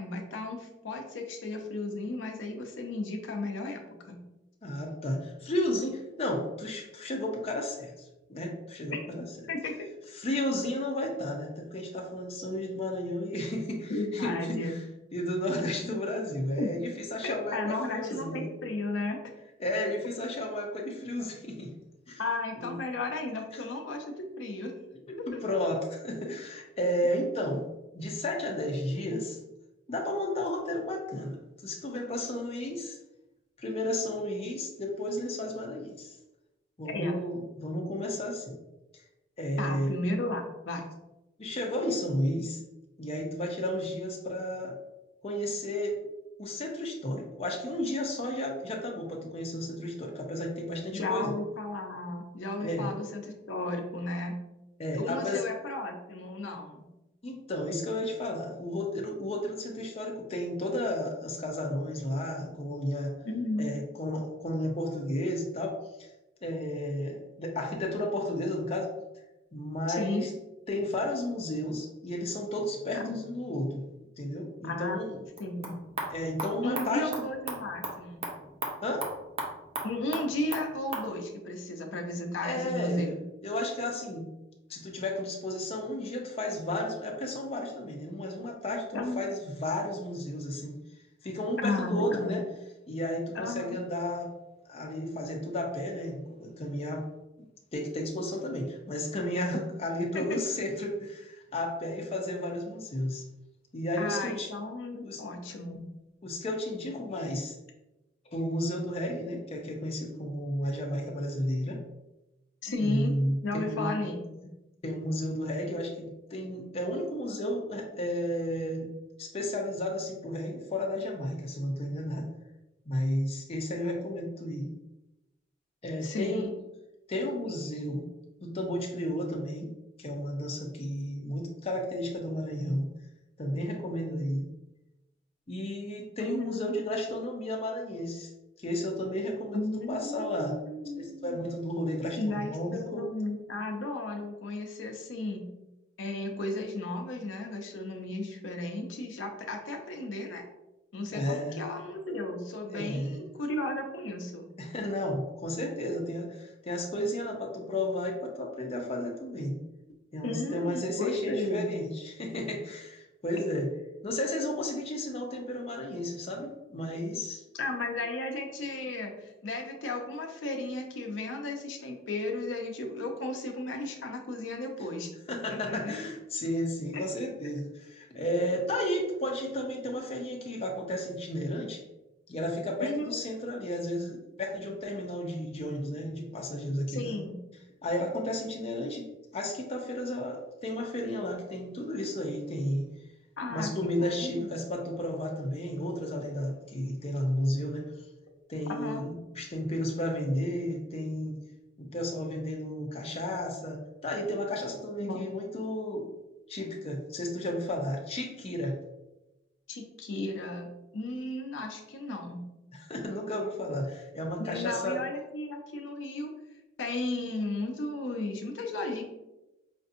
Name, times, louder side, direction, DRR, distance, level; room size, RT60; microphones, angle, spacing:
voice 1, 0.0-4.2 8.9-9.0 9.5-9.8 13.9-14.7 16.6-16.7 17.2-19.2 22.2-24.7 25.2-25.4 36.8-37.2 39.6-40.8 50.9-54.4 55.0-56.9 63.2-63.7 70.0-70.3 72.9-73.2 74.6-75.0 75.4-75.8 76.6-78.3 79.8-83.1 88.9-89.2 91.6-92.4 93.3-93.8 100.1-100.2 104.0-105.8 112.6-113.2 113.4-114.5 126.0-126.5 136.2-136.8 139.5-141.4 142.2-145.5 146.0-150.4 150.9-154.5 160.2-161.7 167.5-175.1 175.5-175.9 182.8-183.2 186.9-187.4 193.4-194.5 198.7-199.0 205.0-205.3 209.7-212.5 214.4-216.3 216.8-219.0, left 2 dB, 85° left, 2 dB, 0.6 m, -34 dB
voice 2, 4.6-9.2 10.1-14.8 15.1-18.5 19.6-21.7 22.1-22.2 22.6-22.8 25.1-27.6 27.9-29.4 29.9-33.0 33.6-36.2 36.8-38.6 39.4-39.9 41.4-42.6 43.0-44.8 45.2-46.0 46.4-51.3 52.6-52.9 54.8-55.4 57.2-63.2 63.6-66.1 66.4-68.9 69.5-70.3 70.7-73.8 74.2-75.1 76.1-77.1 78.8-79.1 82.4-84.3 84.7-90.8 91.2-92.4 92.9-94.3 94.7-97.1 97.7-103.2 103.7-104.5 105.0-105.2 106.2-107.6 108.3-111.8 112.8-114.0 114.8-118.9 119.2-122.3 122.9-124.7 125.8-126.5 127.1-128.1 128.4-129.7 130.0-132.9 133.4-134.5 135.5-138.3 138.6-139.6 139.9-140.6 141.0-143.0 151.1-151.6 152.7-153.2 154.6-159.6 160.1-163.7 164.0-167.4 175.3-181.8 182.3-187.2 187.8-189.1 189.3-192.9 193.5-197.9 198.5-201.4 201.8-206.1 206.5-208.8 212.7-215.0, left 1 dB, 35° left, 0 dB, 0.5 m, -33 dB
sound 1, 75.3-81.1, right 2 dB, 30° right, 0.7 m, -38 dB
5.1 x 2.6 x 2.5 m, 0.97 s
head